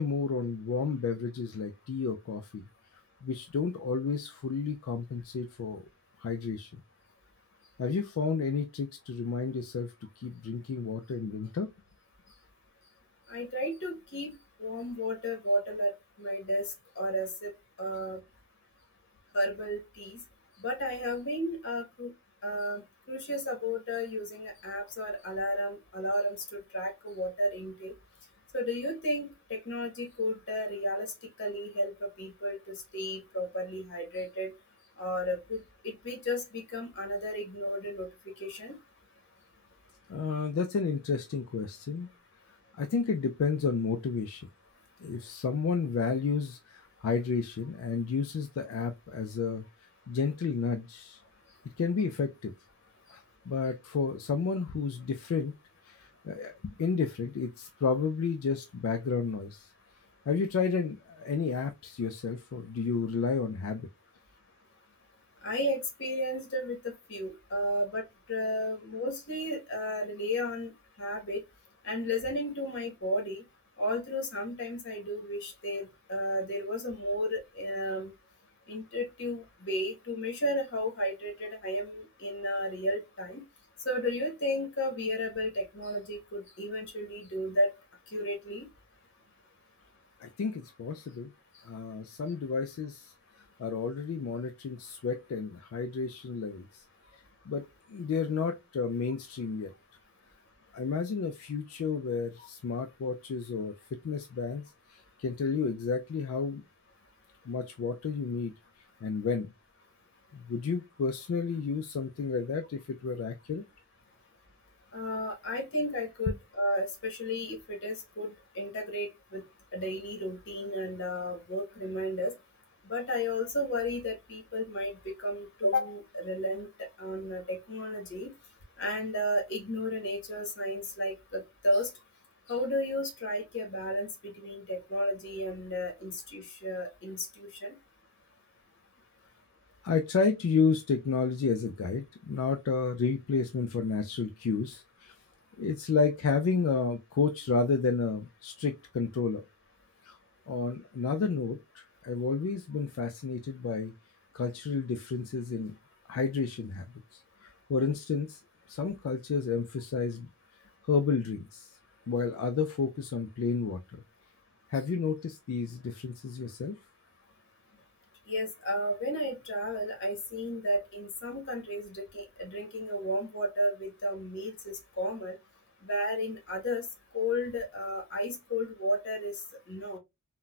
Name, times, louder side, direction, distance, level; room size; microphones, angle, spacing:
voice 1, 0.0-2.6 3.2-5.9 6.2-6.8 7.8-11.7 40.1-42.1 42.8-44.4 45.0-49.6 50.1-51.2 51.8-52.5 53.1-55.5 55.8-59.7 60.3-63.9 90.2-91.3 91.6-93.1 93.6-96.8 97.5-99.7 100.7-106.6 107.5-108.5 109.0-109.5 110.3-113.6 139.8-145.1 145.6-149.4 150.0-150.2 150.5-153.9 154.3-155.8 156.1-156.8 157.1-158.4 158.7-160.3 160.9-161.8 162.1-164.0 164.7-166.8, left 5 dB, 75° left, 0.3 m, -31 dB
voice 2, 13.3-14.3 14.6-15.9 16.2-16.7 17.0-17.5 17.8-18.2 19.3-20.2 20.6-22.1 22.4-22.8 23.1-27.9 28.5-31.1 31.4-34.5 35.0-35.6 35.8-38.1 38.4-38.7 65.4-68.0 68.3-70.7 71.0-71.4 71.8-73.4 73.8-78.1 78.7-83.4 83.8-87.7 88.1-88.6 114.9-119.4 119.7-122.3 122.9-128.3 128.8-131.9 132.5-137.7 168.3-175.4 175.8-176.9 177.1-179.3 179.7-180.0, equal, 55° left, 1.0 m, -33 dB
3.9 x 2.2 x 2.2 m
head